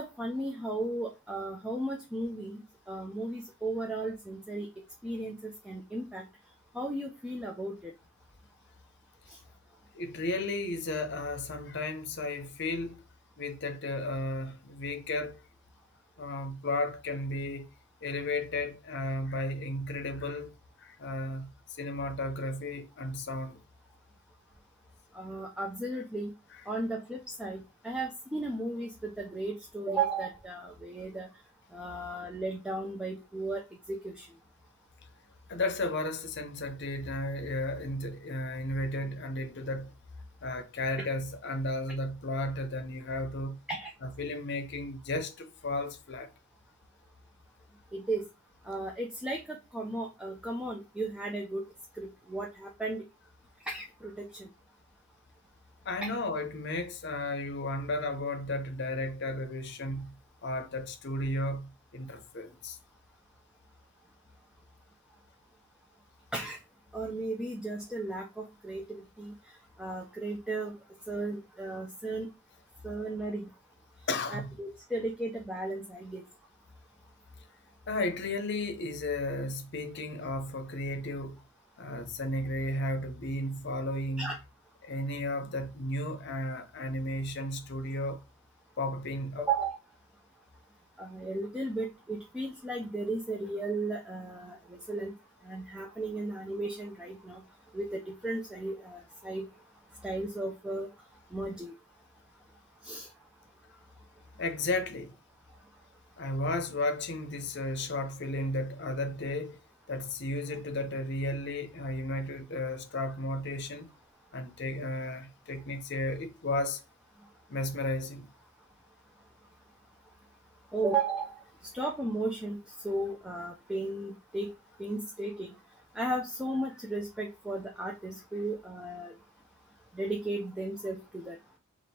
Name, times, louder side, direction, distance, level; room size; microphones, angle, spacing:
voice 1, 0.0-4.7 5.0-5.3 5.6-6.2 6.7-7.9 9.3-9.4 25.1-26.3 26.7-31.3 31.7-33.6 33.9-34.3 43.7-43.9 47.9-48.2 48.7-51.6 52.0-53.0 53.7-54.5 56.0-56.1 66.3-66.6 66.9-69.3 69.8-70.8 71.1-72.3 72.8-73.5 74.3-76.2 84.2-84.4 89.4-89.8 91.0-95.1 95.4-97.4 97.7-99.5 100.0-100.9 101.3-101.7 102.8-103.1 120.7-121.3 121.6-122.6 122.8-124.5 124.8-125.5 125.9-129.1 129.9-131.4, right 2 dB, 5° right, 0.5 m, -35 dB
voice 2, 9.9-13.0 13.4-15.4 16.2-17.7 18.0-20.5 20.8-23.6 35.5-39.9 40.4-43.6 44.0-46.3 55.8-62.8 74.1-74.5 77.9-81.4 81.8-84.3 84.8-88.2 88.8-89.5 104.4-105.1 106.2-109.6 109.9-113.9 114.3-116.8 117.5-118.3, left 2 dB, 55° left, 0.7 m, -34 dB
3.6 x 2.5 x 4.2 m
head